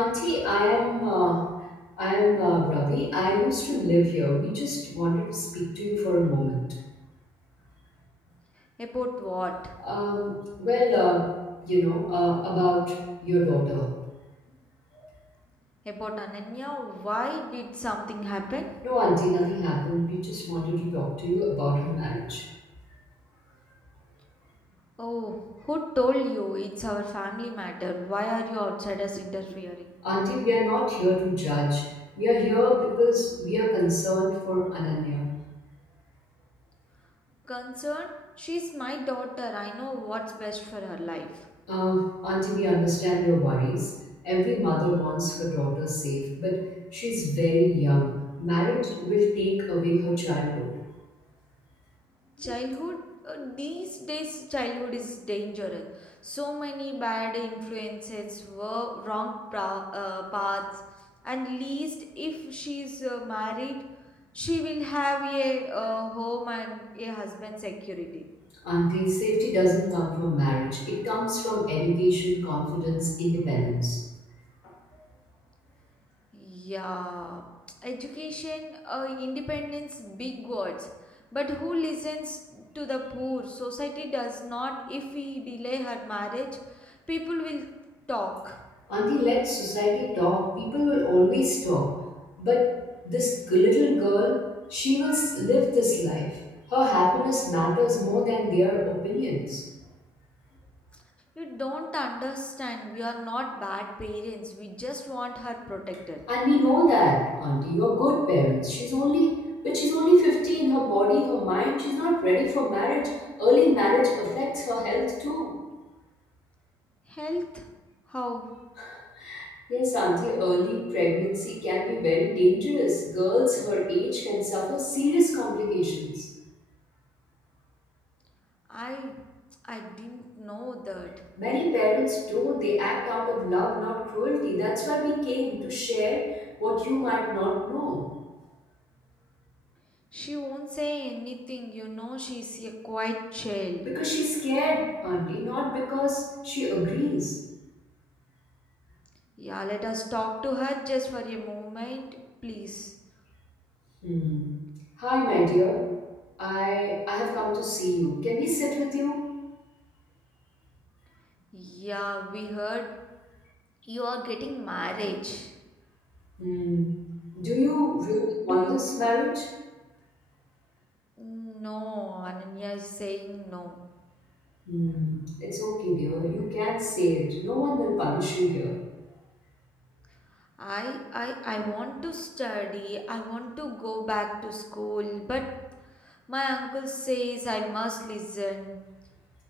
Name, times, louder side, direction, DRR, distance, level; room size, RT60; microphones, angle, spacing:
voice 1, 0.0-1.4 2.0-6.6 9.8-11.3 11.6-13.9 14.9-15.0 18.8-22.4 30.0-31.8 32.2-35.2 41.7-43.9 44.2-46.6 46.9-50.7 68.6-74.0 88.9-91.9 92.4-92.7 93.0-94.4 94.7-96.4 96.7-99.6 106.3-109.4 109.6-113.1 113.4-115.5 118.8-126.3 131.4-138.0 143.8-147.4 154.0-154.5 155.0-155.8 156.4-159.2 166.4-166.9 167.3-169.5 174.7-178.7, left 1 dB, 65° left, -6 dB, 0.9 m, -25 dB
voice 2, 8.8-9.8 15.9-18.7 25.0-29.9 37.4-38.1 38.4-41.5 52.4-53.0 53.2-60.8 61.2-63.8 64.3-68.3 76.3-77.5 77.8-87.7 88.1-88.6 101.4-106.2 117.1-117.7 118.1-118.4 128.7-129.1 129.7-131.3 140.1-143.9 149.4-152.9 161.5-162.9 163.8-165.5 168.4-168.8 171.2-173.8 180.6-185.4 186.0-188.8, left 1 dB, 10° left, 2 dB, 0.5 m, -33 dB
2.7 x 2.6 x 4.0 m, 1.2 s
figure-of-eight pair, 45°, 12 cm